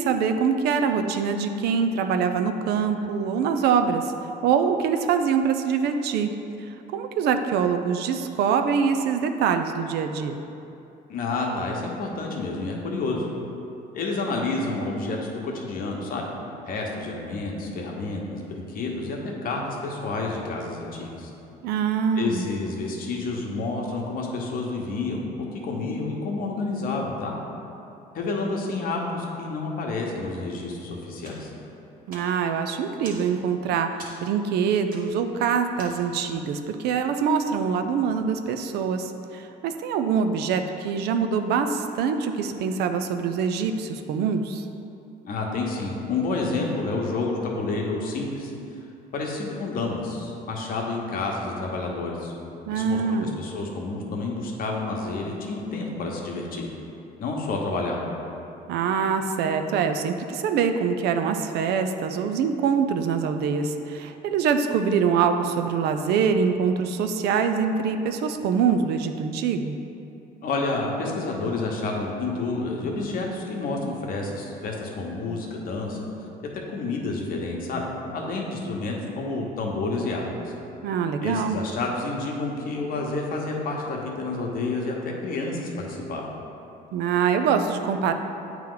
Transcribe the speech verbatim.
saber como que era a rotina de quem trabalhava no campo ou nas obras, ou o que eles faziam para se divertir. Como que os arqueólogos descobrem esses detalhes do dia a dia? Ah, tá, isso é importante mesmo, e é curioso. Eles analisam objetos do cotidiano, sabe? Restos de alimentos, ferramentas, brinquedos e até cartas pessoais de casas antigas. Ah, Esses vestígios mostram como as pessoas viviam, o que comiam e como organizavam, tá? Revelando assim hábitos que não aparecem nos registros oficiais. ah, eu acho incrível encontrar brinquedos ou cartas antigas, porque elas mostram o lado humano das pessoas. Mas tem algum objeto que já mudou bastante o que se pensava sobre os egípcios comuns? Ah, tem sim. Um bom exemplo é o jogo de tabuleiro simples, parecido com damas, achado em casas de trabalhadores. Isso mostrou que as Ah. pessoas comuns também buscavam lazer e tinham tempo para se divertir, não só trabalhar. Ah, certo. É, eu sempre quis saber como que eram as festas ou os encontros nas aldeias. Eles já descobriram algo sobre o lazer e encontros sociais entre pessoas comuns do Egito Antigo? Olha, pesquisadores acharam pinturas e objetos que mostram festas, festas com música, dança e até comidas diferentes, sabe? Além de instrumentos como tambores e harpas. Ah, Esses legal. achados indicam que o lazer fazia parte da vida nas aldeias e até crianças participavam. Ah, eu gosto de compartilhar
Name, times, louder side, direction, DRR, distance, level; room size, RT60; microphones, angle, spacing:
voice 1, 0.0-4.1 4.4-6.3 6.6-10.4 21.6-22.5 32.1-33.9 34.2-44.6 52.7-53.4 58.7-69.8 80.8-81.6 86.9-88.1, right 6 dB, 75° right, 7 dB, 0.4 m, -24 dB
voice 2, 11.1-13.3 13.9-15.2 15.4-16.3 16.7-21.3 22.1-25.2 25.5-27.3 28.1-31.5 45.2-48.5 49.1-52.3 52.7-56.7 57.2-58.1 70.4-76.1 76.7-80.5 81.2-85.0 85.2-86.3, left 3 dB, 60° left, 0 dB, 1.0 m, -29 dB
sound 1, 31.2-36.4, right 2 dB, 55° right, 1.3 m, -47 dB
8.5 x 3.0 x 3.8 m, 2.8 s
cardioid pair, 110°, 17 cm